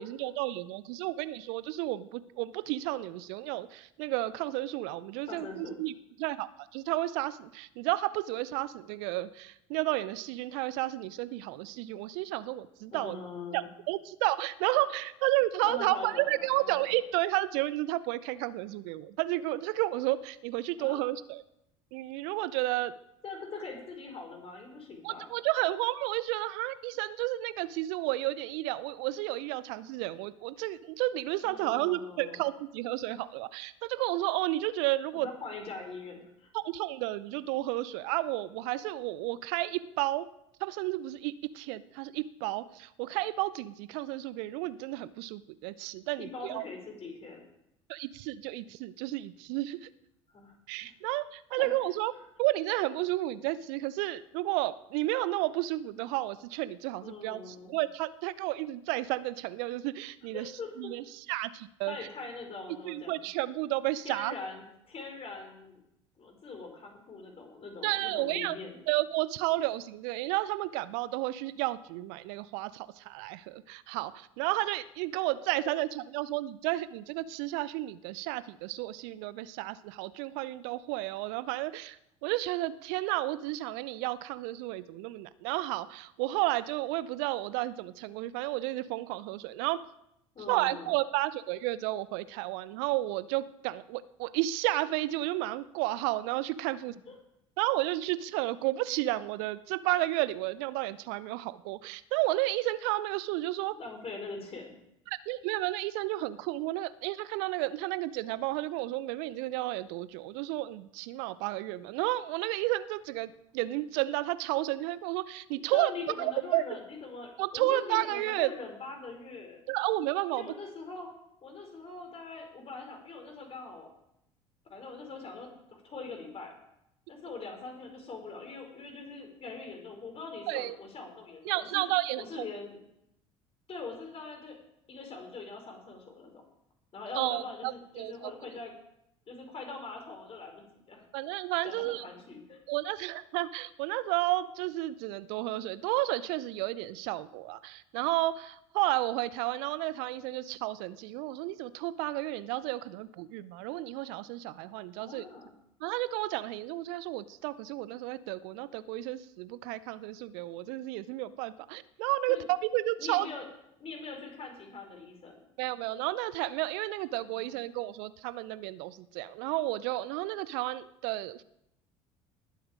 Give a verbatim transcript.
也是尿道炎哦。可是我跟你说，就是我们不我们不提倡你们使用尿那个抗生素啦，我们觉得这样对身体不太好啦，就是它会杀死，你知道它不只会杀死那个尿道炎的细菌，它会杀死你身体好的细菌。我心想说，我知道，我讲我都知道。然后他就他他反正他跟我讲了一堆，他的结论就是他不会开抗生素给我，他就跟我他跟我说，你回去多喝水。你你如果觉得。这这可以自己好的吗？又不行。我我就很荒谬，我就觉得哈，医生就是那个，其实我有点医疗，我我是有医疗常识人，我我这个就理论上这好像是不能靠自己喝水好的吧？他就跟我说，哦，你就觉得如果换一家医院痛痛的，你就多喝水啊。我我还是我我开一包，他甚至不是一一天，它是一包，我开一包紧急抗生素给你，如果你真的很不舒服，你再吃，但你不要。一包可以吃几天？就一次，就一次，就是一次。然后他就跟我说，如果你真的很不舒服，你再吃。可是如果你没有那么不舒服的话，我是劝你最好是不要吃，嗯、因为他他跟我一直再三的强调，就是你的你的下体的细菌会全部都被杀。天然天然自我康复那种那种。对对，我跟你讲，德国超流行这个，你知道他们感冒都会去药局买那个花草茶来喝。好，然后他就一跟我再三的强调说，你在你这个吃下去，你的下体的所有细菌都会被杀死，好菌坏菌都会哦。然后反正我就觉得天哪，我只是想跟你要抗生素而已，怎么那么难？然后好，我后来就我也不知道我到底怎么撑过去，反正我就一直疯狂喝水，然后。后来过了八九个月之后，我回台湾，然后我就赶我我一下飞机我就马上挂号，然后去看妇产，然后我就去测了，果不其然，我的这八个月里我的尿道炎从来没有好过。但我那个医生看到那个数据就说浪费那个钱。没有没有，那医生就很困惑，那个因为他看到那个他那个检查报告，他就跟我说，妹妹你这个尿道炎多久？我就说嗯起码有八个月嘛。然后我那个医生就整个眼睛睁大，他超生气，他就跟我说你拖了八个月，你怎么我拖了八个月，等八个月。对啊，我没办法，我那时候我那时候大概我本来想，因为我那时候刚好，反正我那时候想说拖一个礼拜。但是我两三天就受不了，因为因为就是越来越严重。我不知道你是我像我这么严重，尿尿道炎是连，对我是大概就一个小时就一定要上厕所那种，然后要要不然就是、哦、就是会会在就是快到马桶就来不及这样。反正反正就是我那时候我那时候就是只能多喝水，多喝水确实有一点效果啦。然后后来我回台湾，然后那个台湾医生就超生气，因为我说你怎么拖八个月？你知道这有可能会不孕吗？如果你以后想要生小孩的话，你知道这有可能。然后他就跟我讲的很严重，我就跟他说我知道，可是我那时候在德国，然后德国医生死不开抗生素给我，我真的是也是没有办法。然后那个台湾医生就超，你, 你也没有去看其他的医生？没有没有，然后那个台没有，因为那个德国医生跟我说他们那边都是这样，然后我就，然后那个台湾的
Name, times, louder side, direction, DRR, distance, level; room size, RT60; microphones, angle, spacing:
voice 1, 0.0-5.9 6.2-13.2 13.5-21.4 21.9-22.9 25.0-35.3 36.5-40.3 40.6-46.6 47.9-49.9 50.7-52.1 52.4-60.5 60.8-62.0 62.8-64.3 67.8-68.6 68.9-75.9 76.1-89.8 90.5-96.9 97.6-103.8 105.1-115.9 116.2-116.6 117.4-118.5 119.7-120.5 130.5-130.8 131.5-132.2 137.2-138.3 141.1-142.1 142.7-155.3 155.8-163.3 165.6-171.4, right 17 dB, 60° right, 17 dB, 0.6 m, -32 dB
voice 2, 5.2-5.8 12.9-13.7 14.7-14.8 15.6-16.9 20.8-21.0 23.2-25.3 31.4-32.4 35.1-36.5 46.2-47.4 50.3-50.5 50.8-50.9 51.6-51.7 57.0-57.7 60.3-60.9 61.8-63.2 64.0-65.8 66.2-68.8 74.6-74.7 75.4-75.7 90.3-90.9 97.1-97.2 103.7-104.7 115.6-119.6 120.3-121.1 121.4-123.9 124.6-126.5 127.1-131.8 132.2-132.8 133.7-134.6 134.9-136.4 136.9-138.7 139.3-141.2 141.6-142.6 155.0-155.5 162.3-162.5 163.0-163.5 163.8-165.4 167.3-167.6, left 3 dB, 35° left, 3 dB, 4.6 m, -43 dB
20.0 x 7.8 x 5.0 m, 0.80 s
figure-of-eight pair, 65°, 17 cm